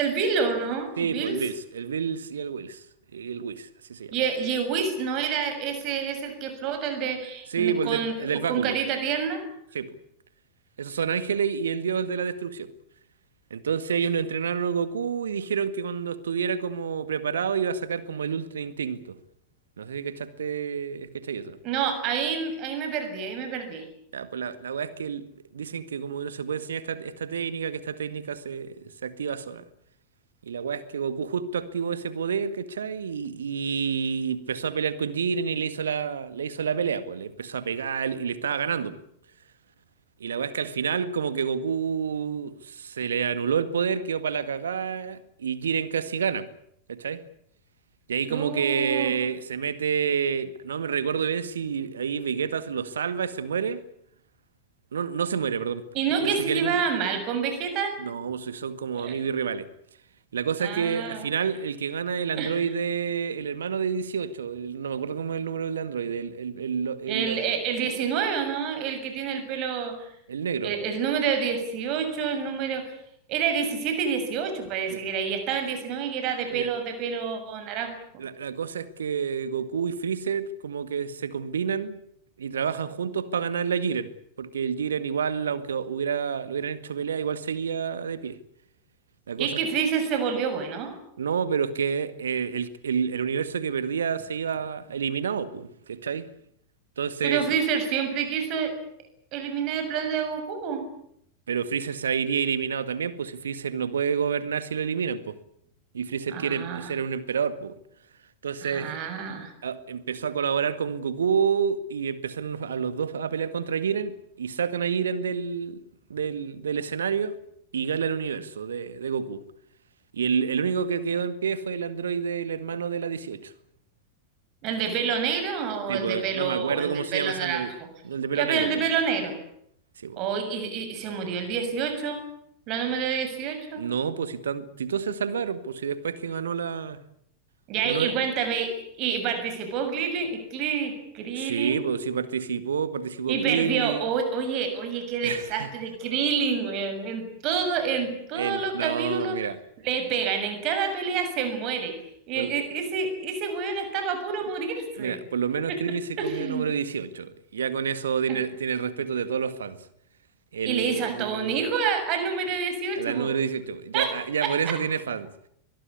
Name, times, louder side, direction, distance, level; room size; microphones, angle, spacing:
voice 1, 0.0-1.4 4.1-8.1 8.5-9.4 21.6-23.8 48.3-49.1 55.9-58.0 58.9-59.2 60.6-61.3 62.4-62.6 67.1-70.1 70.6-72.9 73.3-77.9 89.4-90.9 97.2-98.7 99.3-100.9 106.3-106.9 108.6-109.5 124.6-127.6 128.3-129.4 130.2-132.2 132.7-133.8 137.7-141.8 143.3-149.4 149.8-152.0 152.3-155.2 155.7-155.8 156.2-156.6 158.3-158.4 160.7-163.3 163.9-164.2 164.4-164.8, right 6 dB, 40° right, 6.8 m, -28 dB
voice 2, 1.0-2.8 3.1-4.1 7.5-8.8 9.7-9.9 10.8-12.7 13.5-19.2 19.8-21.6 24.1-25.2 25.5-29.6 30.4-39.0 40.2-46.5 46.9-47.2 48.1-53.8 54.9-55.9 56.2-56.8 58.0-59.7 60.3-67.4 70.3-70.7 74.9-75.0 76.5-76.7 78.2-82.0 82.4-84.1 84.4-88.4 89.3-89.6 91.2-96.3 97.0-97.4 101.5-105.4 105.9-107.8 108.4-109.0 109.6-115.8 116.1-117.3 117.7-119.4 120.1-123.5 125.9-127.7 128.0-128.8 130.0-130.2 133.8-137.0 137.8-138.1 141.3-144.1 145.2-145.7 148.4-149.6 152.4-152.5 155.0-159.8 160.5-161.6 163.0-165.3, right 7 dB, 65° right, 1.9 m, -29 dB
23.5 x 21.5 x 8.5 m
figure-of-eight pair, 90°, 0 cm